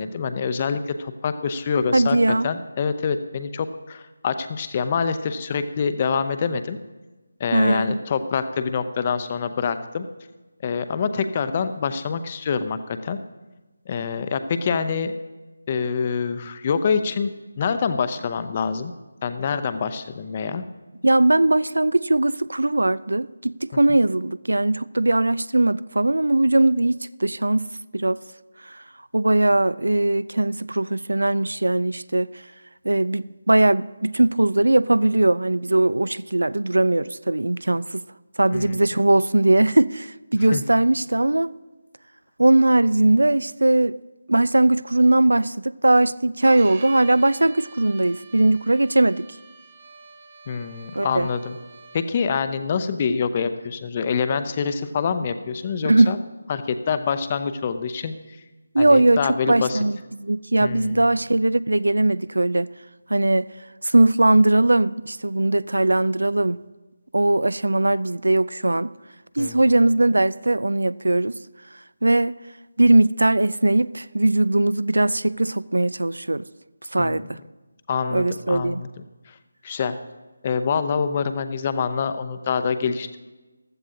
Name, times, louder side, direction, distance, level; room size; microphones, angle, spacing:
voice 1, 0.0-2.2 2.4-6.8 7.4-10.1 10.6-13.2 13.9-15.1 15.7-18.9 19.2-20.6 38.5-38.8 40.5-40.6 50.5-51.6 51.9-56.2 56.5-58.1 58.8-59.8 60.6-61.2 69.4-69.6 77.0-77.3 77.9-78.9 79.6-80.0 80.4-83.2, left 6 dB, 25° left, 0.7 m, -26 dB
voice 2, 1.9-2.5 7.5-8.0 21.0-27.7 27.9-28.2 28.7-28.8 29.1-32.3 32.8-38.0 38.4-41.5 42.4-44.0 44.3-49.3 51.0-51.3 55.8-56.1 58.7-62.7 63.1-63.5 63.8-66.6 67.1-68.9 69.4-71.4 72.0-72.3 72.8-76.4 76.9-77.4 78.1-78.8, right 2 dB, 70° right, 0.4 m, -20 dB
Bowed string instrument, 46.4-52.2, right 4 dB, 30° right, 1.7 m, -45 dB
15.0 x 13.5 x 3.8 m
figure-of-eight pair, 155°, 0 cm